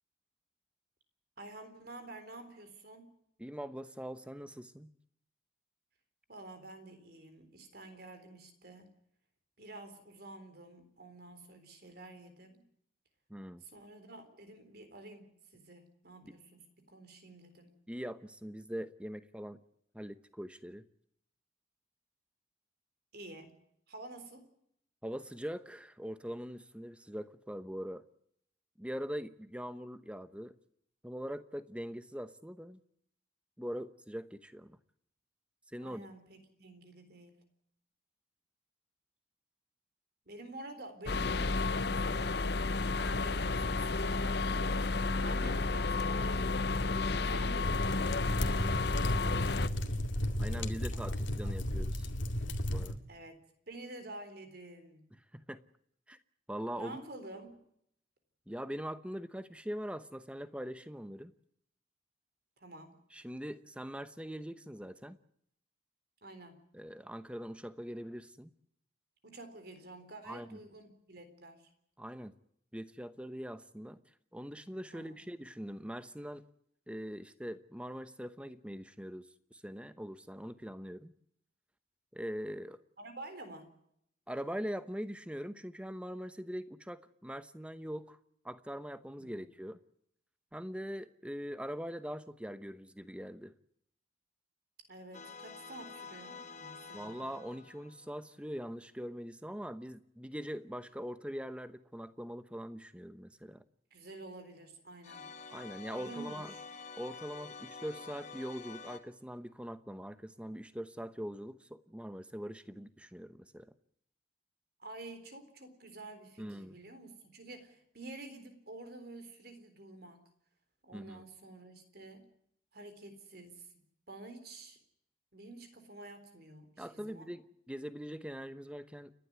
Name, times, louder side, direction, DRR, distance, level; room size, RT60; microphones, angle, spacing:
voice 1, 1.4-3.1 6.3-8.9 9.6-12.6 13.6-17.7 23.1-23.6 23.9-24.5 35.8-37.4 40.3-42.6 43.0-44.8 45.2-49.8 50.5-51.6 53.1-55.1 56.8-57.6 62.6-62.9 66.2-66.6 69.2-71.7 74.9-75.2 83.0-83.7 89.2-89.4 94.9-97.2 103.9-105.3 105.9-106.6 114.8-120.3 120.8-122.2 122.7-123.7 124.1-124.8 125.3-127.3, right 2 dB, 50° right, 9 dB, 3.9 m, -50 dB
voice 2, 3.4-4.9 13.3-13.6 16.2-16.3 17.9-19.6 19.9-20.8 25.0-28.1 28.8-30.6 31.0-32.8 33.6-34.8 35.7-36.0 50.4-52.1 52.7-53.0 55.3-55.6 56.1-56.2 56.5-57.0 58.5-61.3 63.1-65.2 66.7-68.5 70.2-70.6 72.0-72.3 72.7-74.0 74.3-76.4 76.9-81.1 82.1-82.8 84.3-88.2 88.4-89.8 90.5-93.5 96.9-103.6 105.5-106.5 107.0-113.7 116.4-116.8 120.9-121.2 126.8-129.1, equal, 5° right, 13 dB, 0.9 m, -42 dB
sound 1, 41.1-49.7, left 3 dB, 55° left, 0.9 m, -32 dB
sound 2, 47.6-52.9, left 1 dB, 80° left, 2.2 m, -34 dB
sound 3, 95.1-98.3 105.0-109.0, left 5 dB, 35° left, 1.8 m, -48 dB
30.0 x 11.5 x 9.6 m, 0.71 s
head